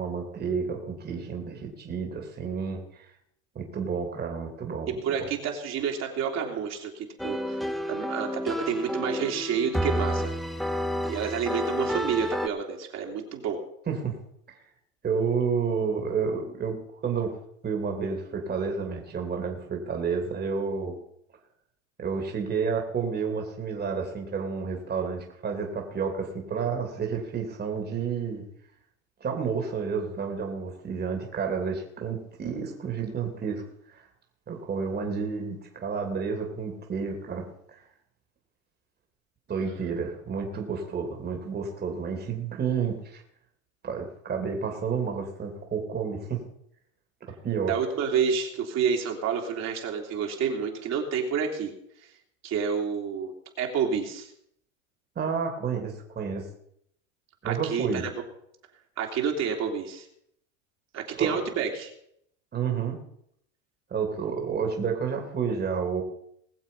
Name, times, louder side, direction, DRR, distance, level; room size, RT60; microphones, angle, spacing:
voice 1, 0.0-3.1 3.5-5.3 13.9-14.2 14.5-14.6 15.0-17.4 17.6-21.0 22.0-28.4 29.2-33.6 33.9-34.0 34.5-37.8 39.5-43.2 43.8-46.4 47.4-47.7 55.1-56.4 57.4-58.0 61.1-61.4 62.5-63.0 63.9-66.0, right 6 dB, 25° right, 2 dB, 2.8 m, -30 dB
voice 2, 5.0-10.3 11.1-13.6 47.7-51.7 52.4-54.3 57.4-58.1 59.0-60.0 60.9-61.9, right 6 dB, 40° right, 1 dB, 3.1 m, -29 dB
sound 1, 7.2-12.5, equal, ahead, 0.8 m, -30 dB
20.5 x 7.4 x 5.5 m, 0.72 s
hypercardioid pair, 100°, 40 cm